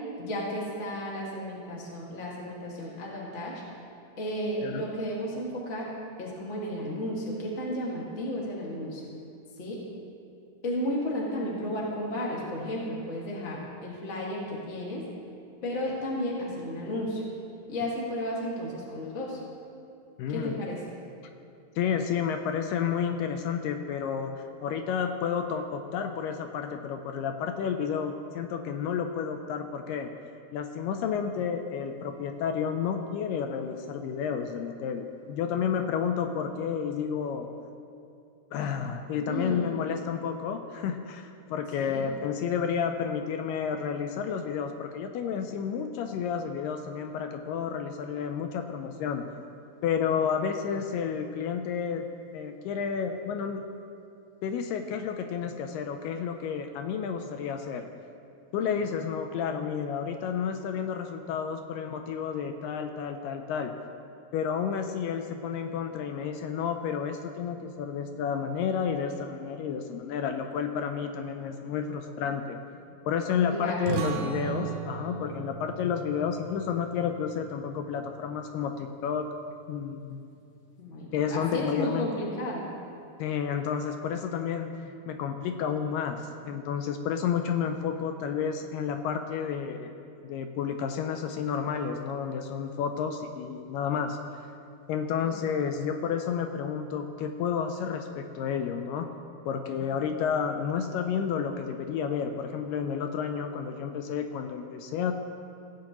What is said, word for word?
ya que está la segmentación, la segmentación Advantage, eh, lo que debemos enfocar es como en el anuncio, qué tan llamativo es el anuncio, ¿sí? Es muy importante también probar con varios. Por ejemplo, puedes dejar el flyer que tienes, pero también hacer un anuncio. Y así pruebas entonces con los dos. ¿Qué te parece? Sí, sí, me parece muy interesante, pero ahorita puedo optar por esa parte, pero por la parte del video siento que no lo puedo optar porque lastimosamente el propietario no quiere realizar videos del hotel. Yo también me pregunto por qué y digo, ah, y también me molesta un poco porque Sí, en sí debería permitirme realizar los videos, porque yo tengo en sí muchas ideas de videos también para que puedo realizarle mucha promoción, pero a veces el cliente eh, quiere, bueno, te dice qué es lo que tienes que hacer o qué es lo que a mí me gustaría hacer. Tú le dices, no, claro, mira, ahorita no está viendo resultados por el motivo de tal, tal, tal, tal. Pero aún así él se pone en contra y me dice, no, pero esto tiene que ser de esta manera y de esta manera y de esta manera, lo cual para mí también es muy frustrante. Por eso en la parte de los claro. videos, ajá, porque en la parte de los videos incluso no quiero que use tampoco plataformas como TikTok, mm, que son Así de es muy mayormente. complicado. Sí, entonces por eso también me complica aún más. Entonces por eso mucho me enfoco tal vez en la parte de, de publicaciones así normales, ¿no? Donde son fotos y nada más. Entonces, yo por eso me pregunto qué puedo hacer respecto a ello, ¿no? Porque ahorita no está viendo lo que debería ver. Por ejemplo, en el otro año, cuando yo empecé, cuando empecé a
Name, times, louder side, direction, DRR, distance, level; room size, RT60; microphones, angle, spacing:
voice 1, 0.2-3.6 4.2-5.9 6.2-9.0 9.6-9.8 10.6-15.1 15.6-17.2 17.7-19.4 20.3-20.8 35.6-35.9 39.1-39.6 41.8-42.1 58.6-59.0 73.5-73.8 80.8-82.7 95.2-95.5 99.7-99.9, left 1 dB, 30° left, -4 dB, 1.3 m, -33 dB
voice 2, 20.2-20.6 21.8-30.1 30.5-37.5 38.5-49.3 49.8-52.1 52.3-53.6 54.4-57.9 58.5-63.7 64.3-72.6 73.1-79.3 79.7-80.3 81.1-82.1 83.2-89.9 90.2-94.2 94.9-99.1 99.5-105.1, left 7 dB, 80° left, 6 dB, 2.1 m, -31 dB
sound 1, 73.9-79.1, right 7 dB, 90° right, 2.3 m, -37 dB
17.0 x 8.6 x 2.9 m, 2.5 s
omnidirectional pair, 4.0 m